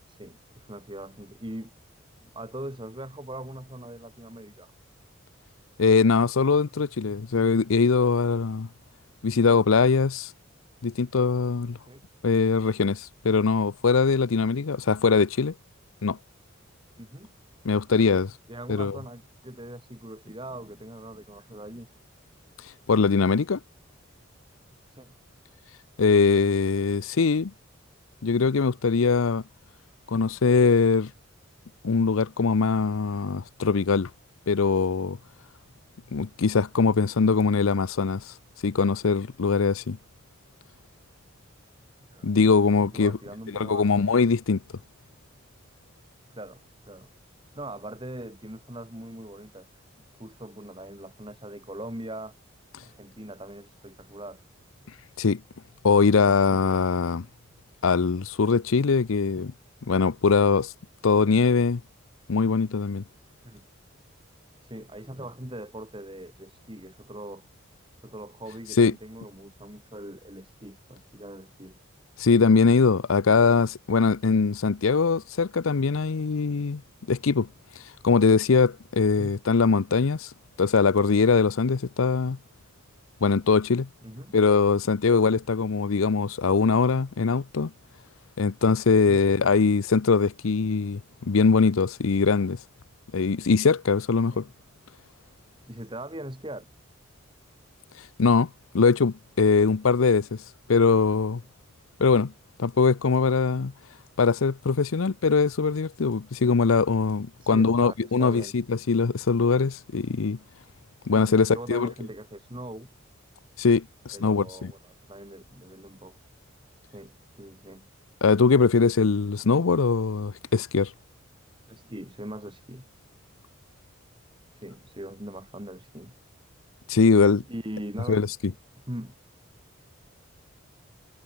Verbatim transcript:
Sí, es una ciudad bastante... Y a todo eso, ¿has viajado por alguna zona de Latinoamérica? Eh, no, solo dentro de Chile. O sea, he ido a... visitado playas, distintas ¿Sí? eh, regiones, pero no fuera de Latinoamérica, o sea, fuera de Chile, no. Ujú. Me gustaría, ¿Y alguna pero zona que te dé así curiosidad o que tengas ganas de conocer allí? por Latinoamérica, Sí. eh, sí, yo creo que me gustaría conocer un lugar como más tropical, pero quizás como pensando como en el Amazonas, sí, conocer lugares así. Digo como que Bueno, tirando un es algo poco como muy hacia... distinto. Claro, claro. No, aparte tiene zonas muy, muy bonitas. Justo, bueno, también la zona esa de Colombia, Argentina también es espectacular. Sí, o ir a, al sur de Chile, que, bueno, pura, todo nieve, muy bonito también. Ujú. Sí, ahí se hace bastante deporte de, de esquí, que es otro, es otro hobby que también Sí, tengo, que me gusta mucho el, el esquí, practicar el esquí. sí, también he ido. Acá, s- bueno, en Santiago cerca también hay esquí, po. Como te decía, eh, están las montañas, o sea, la cordillera de los Andes está, bueno, en todo Chile, Ujú. pero Santiago igual está como, digamos, a una hora en auto. Sí. Entonces hay centros de esquí bien bonitos y grandes. Y, y cerca, eso es lo ¿Y se, mejor. y se te da bien esquiar? No, lo he hecho eh, un par de veces, pero, pero bueno, tampoco es como para, para ser profesional, pero es súper divertido. Así como la, o Sí, cuando uno, está, está uno bien. visita así los- esos lugares y bueno, hacer esa Luego actividad también hay porque gente que hace snow, sí, snowboard, pero sí. bueno, eso también de- depende un poco. Sí, sí, sí. Ah, ¿tú qué prefieres, el snowboard o esquiar? Esquí, soy más de esquí. Sí, soy bastante más fan del esquí. Sí, igual Y prefiero nada, el esquí. mm,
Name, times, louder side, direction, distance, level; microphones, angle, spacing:
voice 1, 0.0-1.7 2.2-4.7 11.9-12.0 17.0-17.3 18.5-21.9 24.9-25.2 42.1-42.3 42.8-43.8 46.3-47.1 47.5-52.3 52.8-54.4 56.2-56.9 63.4-63.7 64.6-67.4 68.0-71.8 79.2-79.4 84.0-84.3 89.1-89.3 94.3-94.5 95.7-96.7 107.4-108.5 111.1-112.9 114.1-116.2 116.9-117.9 121.7-122.9 124.5-126.1 127.5-128.2 128.9-129.1, right 1 dB, 25° right, 4.6 m, -41 dB
voice 2, 5.8-8.7 9.2-10.3 10.8-11.8 12.2-15.5 16.0-16.2 17.6-18.3 18.7-19.0 22.9-23.6 26.0-27.5 28.2-29.4 30.1-31.1 31.8-34.1 34.5-35.2 36.1-38.3 38.6-40.0 42.2-43.2 43.5-44.6 55.2-55.4 55.8-57.3 57.8-59.5 59.9-60.7 61.0-61.8 62.3-63.0 68.8-68.9 72.2-76.8 77.1-77.5 78.0-80.3 80.6-82.4 83.2-83.9 84.3-87.7 88.4-92.6 93.1-94.5 98.2-98.5 98.7-100.4 100.7-101.4 102.0-102.3 102.6-103.7 104.2-110.4 111.1-111.9 113.6-114.7 118.2-120.9 126.9-127.4 128.1-128.3, left 4 dB, 80° left, 0.6 m, -22 dB
head